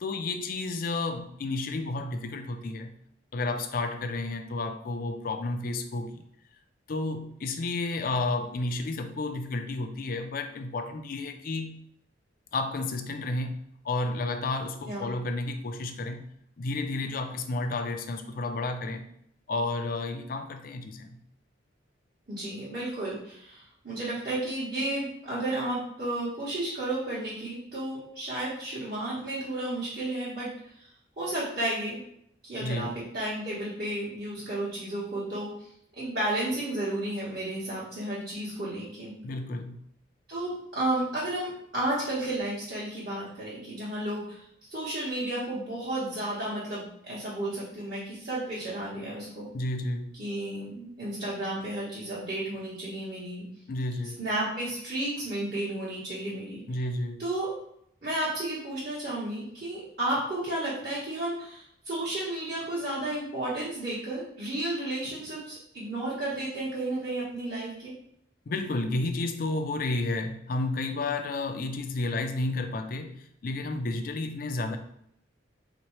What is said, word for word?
तो ये चीज़ अ, इनिशियली बहुत डिफ़िकल्ट होती है। अगर आप स्टार्ट कर रहे हैं तो आपको वो प्रॉब्लम फ़ेस होगी। तो इसलिए अ, इनिशियली सबको डिफ़िकल्टी होती है बट इम्पोर्टेंट ये है कि आप कंसिस्टेंट रहें और लगातार उसको फ़ॉलो Ja. करने की कोशिश करें। धीरे-धीरे जो आपके स्मॉल टारगेट्स हैं उसको थोड़ा बड़ा करें और अ, ये काम करते हैं चीज़ें। जी, बिल्कुल। मुझे लगता है कि ये अगर आप अ, कोशिश करो करने की तो शायद शुरुआत में थोड़ा मुश्किल है बट हो सकता है ये कि अगर जी, आप एक टाइम टेबल पे यूज़ करो चीज़ों को तो एक बैलेंसिंग ज़रूरी है मेरे हिसाब से हर चीज़ को लेके। बिल्कुल। तो अम, अगर हम आजकल के लाइफ़स्टाइल की बात करें कि जहाँ लोग सोशल मीडिया को बहुत ज़्यादा मतलब ऐसा बोल सकती हूँ मैं कि सर पे चढ़ा लिया है उसको जी, जी। कि इंस्टाग्राम पे हर चीज़ अपडेट होनी चाहिए मेरी, जी, जी। स्नैप पे स्ट्रीक्स मेंटेन होनी चाहिए मेरी। जी, जी। तो मैं आपसे ये पूछना चाहूँगी कि आपको क्या लगता है कि हम सोशल मीडिया को ज़्यादा इम्पोर्टेंस देकर रियल रिलेशनशिप्स इग्नोर कर देते हैं कहीं न कहीं अपनी लाइफ़ के? बिल्कुल, यही चीज़ तो हो रही है। हम कई बार अ, ये चीज़ रियलाइज़ नहीं कर पाते, लेकिन हम डिजिटली इतने ज़्यादा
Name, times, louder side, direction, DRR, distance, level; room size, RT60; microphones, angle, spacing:
voice 1, 0.0-2.9 3.3-6.2 6.9-11.8 12.5-16.2 16.6-19.1 19.5-21.2 32.6-32.9 39.2-39.8 49.5-50.1 53.7-54.2 56.7-57.2 68.5-74.8, left 2 dB, 45° left, 6 dB, 0.3 m, -31 dB
voice 2, 22.3-30.9 31.2-32.0 32.4-35.7 36.0-39.1 40.3-44.4 44.7-49.5 50.2-53.4 54.2-56.6 57.2-57.6 58.0-67.9, right 1 dB, 50° right, -10 dB, 1.2 m, -32 dB
3.5 x 2.9 x 3.1 m, 0.71 s
head